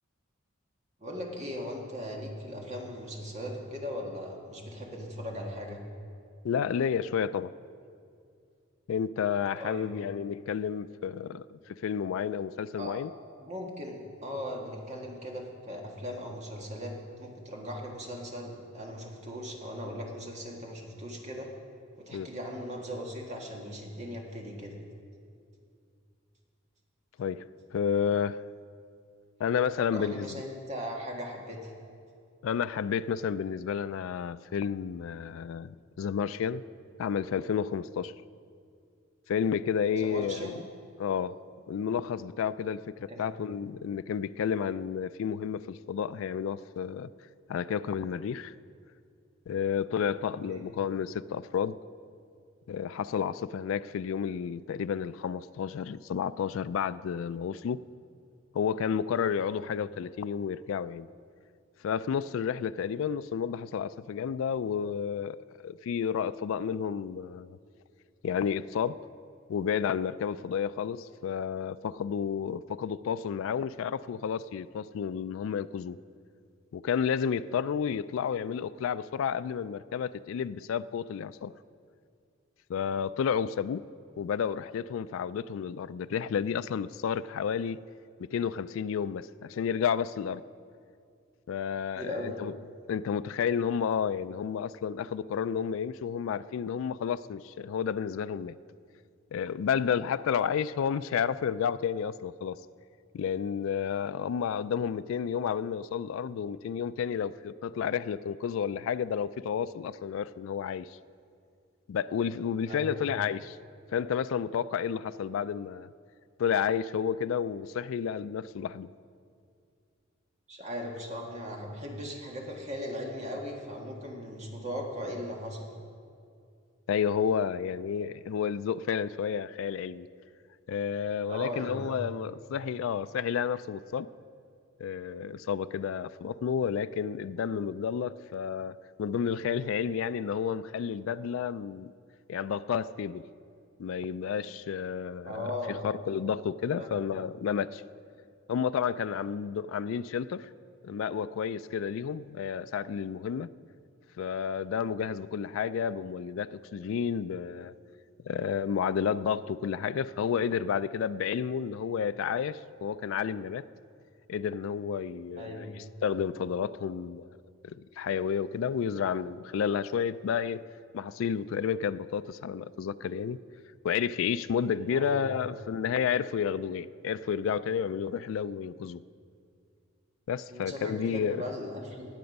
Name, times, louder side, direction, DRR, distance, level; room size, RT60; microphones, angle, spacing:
voice 1, 1.0-5.8 9.6-9.9 12.8-13.0 13.4-21.5 22.0-24.7 29.8-31.7 40.0-40.6 43.1-43.3 50.5-50.7 59.5-59.6 91.9-92.4 112.7-113.0 120.5-125.7 131.3-131.9 145.2-145.8 146.8-147.0 165.4-165.8 174.9-175.3 180.5-182.0, equal, 35° right, 0 dB, 1.6 m, -38 dB
voice 2, 6.4-7.5 8.9-13.1 22.1-22.3 27.2-28.4 29.4-30.3 32.4-36.6 37.0-38.1 39.3-40.5 41.0-41.4 41.7-47.1 47.5-48.5 49.5-51.8 52.7-57.8 58.5-61.1 61.8-67.6 68.2-69.0 69.5-76.0 76.7-81.5 82.7-83.9 84.2-87.8 88.3-90.4 91.5-92.5 92.9-98.5 99.3-102.6 103.1-110.9 111.9-113.6 113.9-115.9 116.4-118.9 126.9-130.1 130.7-134.1 134.8-141.9 142.3-143.2 143.8-145.5 145.8-147.8 148.5-150.5 150.8-153.5 154.2-157.7 158.3-163.6 164.3-167.3 167.7-170.6 170.9-173.4 173.8-179.0 180.3-181.4, left 7 dB, 75° left, 16 dB, 0.3 m, -31 dB
19.5 x 6.9 x 5.3 m, 2.3 s
head